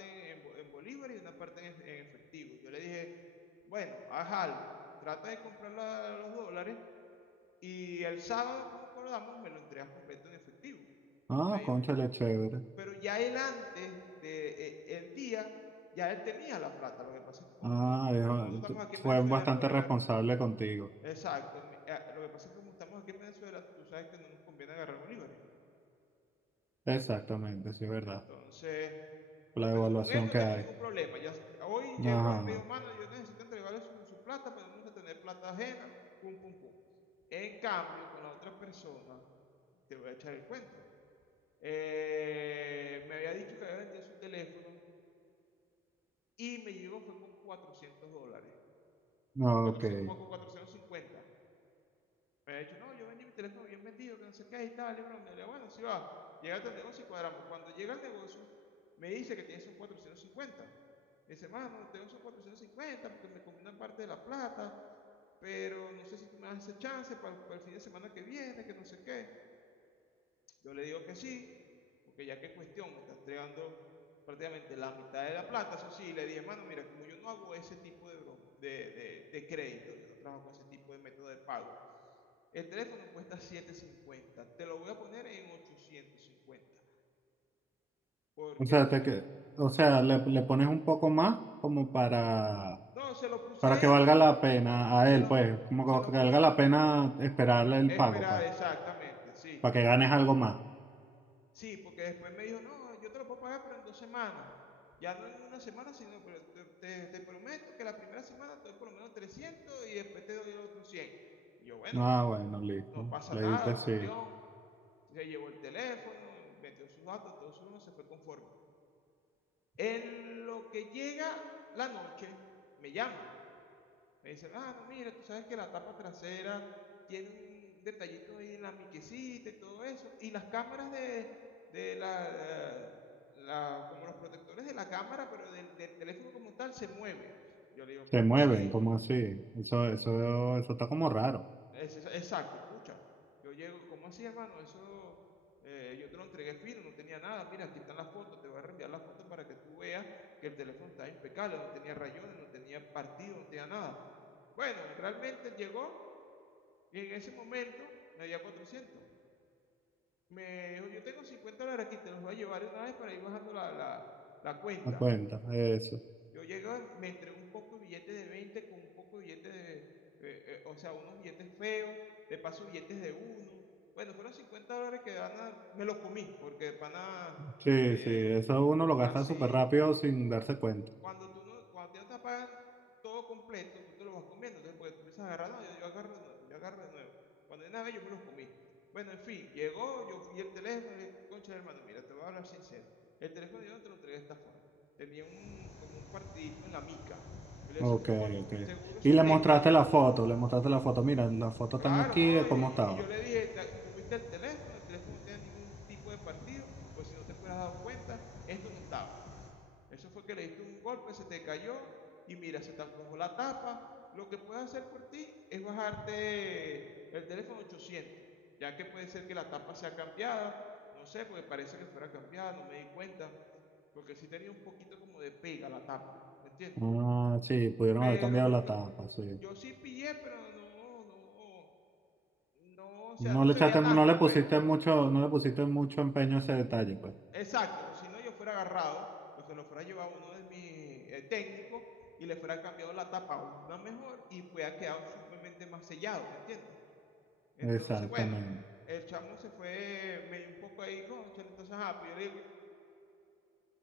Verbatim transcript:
en, bo- en bolívares y una parte en, ef- en efectivo. Yo le dije, bueno, haz algo, trata de comprar la- los dólares y el sábado, como acordamos, me lo entregas completo en efectivo. Ah, Me dijo, cónchale, chévere. pero ya él antes de eh, el día, ya él tenía la plata. Lo que pasa es que como, como- Ah, como nosotros estamos aquí en fue bastante Venezuela, responsable contigo. exacto, mi- eh, lo que pasa es que como estamos aquí en Venezuela, tú sabes que no nos conviene agarrar bolívares. Exactamente, sí, es verdad. Entonces, La con, con devaluación eso no que tengo hay. ningún problema. Ya, s- hoy llegó y me dijo, Ajá. mano, yo necesito entregarle su, su plata, pero no me gusta tener plata ajena, pum, pum, pum. En cambio, con la otra persona, te voy a echar el cuento. Eh, me había dicho que había vendido su teléfono y me llegó fue con cuatrocientos dólares, No, ok. cuatrocientos como con cuatrocientos cincuenta. Me había dicho, no, yo vendí mi teléfono bien vendido, que no sé qué y tal, y broma. Y le digo, bueno, sí va, llegate al negocio y cuadramos. Cuando llega al negocio, me dice que tiene son cuatrocientos cincuenta. Me dice, mano, tengo son cuatrocientos cincuenta porque me comí una parte de la plata, pero no sé si tú me das ese chance para el fin de semana que viene, que no sé qué. Yo le digo que sí, porque ya que cuestión me está entregando prácticamente la mitad de la plata, eso sí, le dije, mano, mira, como yo no hago ese tipo de broma, de, de, de crédito, yo no trabajo con ese tipo de método de pago. El teléfono cuesta setecientos cincuenta, te lo voy a poner en ochocientos cincuenta, O sea, te porque que, o sea, le, le pones un poco más como para, no, se lo puse para que a él, valga la pena a se él, lo, pues, se como lo que valga puse, la pena esperarle el pago, esperar pues, exactamente, sí. para que ganes algo más. Sí, porque después me dijo, no, yo te lo puedo pagar, pero en dos semanas. Ya no en una semana, sino, pero te, te- te prometo que la primera semana te doy por lo menos trescientos y después te doy el otro cien. Y yo, bueno, Ah, bueno, no listo. pasa Le nada, dijiste sí. cuestión. Se llevó el teléfono, metió sus datos, todo su se fue conforme. En lo que llega la noche, me llama. Me dice, ah, no, mira, tú sabes que la tapa trasera tiene un detallito ahí en la miquecita y todo eso. Y las cámaras de, de la, eh, la- como los protectores de la cámara, pero del, del teléfono como tal, se mueven. Yo le digo, Se ¿cómo mueven, así? como así. Eso, eso, eso está como raro. Es, es- exacto, escucha. Yo llego, ¿cómo así, hermano? Eso eh, yo te lo entregué fino, no tenía nada. Mira, aquí están las fotos, te voy a reenviar las fotos para que tú veas que el teléfono estaba impecable, no tenía rayones, no tenía partido, no tenía nada. Bueno, realmente llegó y en ese momento me dio cuatrocientos. Me dijo, yo tengo cincuenta dólares aquí, te los voy a llevar de una vez para ir bajando la, la, la A cuenta. cuenta, eso. Yo llegué, me entregó un poco de billetes de veinte con un poco de billetes de, eh, eh, o sea, unos billetes feos, de paso billetes de uno. Bueno, fueron cincuenta dólares que Ana, me lo comí, porque de pana, Sí, sí, eh, eso uno lo gasta súper así, rápido sin darse cuenta. cuando tú no, cuando te no te pagan todo completo, tú te lo vas comiendo. Entonces, porque tú empiezas a agarrar, no, yo, yo agarro de nuevo, yo agarro de nuevo. Cuando de una vez yo me los comí. Bueno, en fin, llegó, yo fui el teléfono, le dije, concha hermano, mira, te voy a hablar sincero. El teléfono yo no te lo entregué de esta forma. Tenía un, como un partidito en la mica. Yo le dije, Ok, seguro, ok. seguro Y le sistema. mostraste la foto, le mostraste la foto. Mira, las fotos están Claro, aquí de ¿no? cómo Y, y yo estaba. le dije, "Ta- tú viste el teléfono, el teléfono no tiene ningún tipo de partido, pues si no te fueras dado cuenta, esto no estaba. Eso fue que le diste un golpe, se te cayó y mira, se te aflojó la tapa. Lo que puedes hacer por ti es bajarte el teléfono ochocientos, ya que puede ser que la tapa sea cambiada. No sé, porque parece que fuera cambiada, no me di cuenta, porque sí tenía un poquito como de pega la tapa, ¿me entiendes? Ah, sí, pudieron haber cambiado Pero la lo, tapa, sí. yo sí pillé, pero no, no, no, o sea, No no le se veía echaste, no le tanto, pues. pusiste mucho, no le pusiste mucho empeño a ese detalle, pues. Exacto, si no yo fuera agarrado, o se lo fuera llevado a uno de mis eh, técnicos y le fuera cambiado la tapa a una mejor y fuera quedado sumamente más sellado, ¿me entiendes? Entonces, bueno, Exactamente. el chamo se fue medio un poco ahí, cónchale, entonces, ah, pues yo le digo,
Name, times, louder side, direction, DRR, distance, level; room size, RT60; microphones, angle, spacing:
voice 1, 0.0-2.1 2.3-3.1 3.7-4.7 5.0-6.8 7.6-10.9 11.5-12.0 12.8-15.5 15.9-18.0 18.3-19.9 21.0-25.4 28.0-28.9 29.7-35.9 36.2-36.7 37.3-39.2 39.9-40.8 41.6-44.8 46.4-48.5 49.6-51.2 52.5-56.0 56.4-58.5 59.0-60.7 61.3-64.7 65.4-69.3 70.6-71.4 72.2-73.7 74.3-81.7 82.5-86.6 88.4-89.1 92.9-94.0 95.1-95.3 95.9-96.4 97.9-99.6 101.5-104.5 105.0-111.1 111.6-112.1 112.9-114.4 115.1-118.5 119.8-121.4 121.7-122.4 122.8-123.3 124.2-126.6 127.1-131.3 131.7-132.9 133.3-137.3 137.7-138.7 139.9-140.0 141.7-143.0 143.4-145.2 145.6-150.0 150.4-154.0 154.5-156.0 156.9-159.0 160.3-164.0 164.4-165.1 166.3-169.8 170.2-172.0 172.3-173.6 174.0-177.3 177.9-178.4 179.0-179.6 181.0-182.5 183.0-187.1 187.5-188.5 188.9-192.8 193.2-194.5 195.0-197.3 197.7-199.8 201.8-206.7 207.0-208.2 208.5-209.2 209.9-211.9 212.3-213.8 214.1-216.8 217.1-218.3 218.6-220.5 220.9-223.3 223.9-226.9 228.0-228.7 229.3-231.7 232.6-234.4 237.3-239.1 239.3-241.8 242.2-246.7 247.6-248.4 248.9-252.4, left 8 dB, 70° left, 8 dB, 2.2 m, -43 dB
voice 2, 11.3-12.6 17.6-18.6 19.0-20.9 26.9-28.2 29.6-30.6 32.0-32.5 49.4-50.1 88.6-89.2 89.6-92.8 93.6-98.2 99.6-100.6 111.9-114.1 138.1-141.4 164.9-166.0 177.6-180.8 197.8-198.7 199.0-203.0 226.8-229.4 233.2-237.1 247.6-248.5, right 3 dB, 15° right, 16 dB, 0.5 m, -29 dB
sound 1, 195.2-209.5, left 3 dB, 40° left, 5.5 m, -50 dB
24.0 x 16.5 x 9.8 m, 2.6 s
cardioid pair, 110°, 17 cm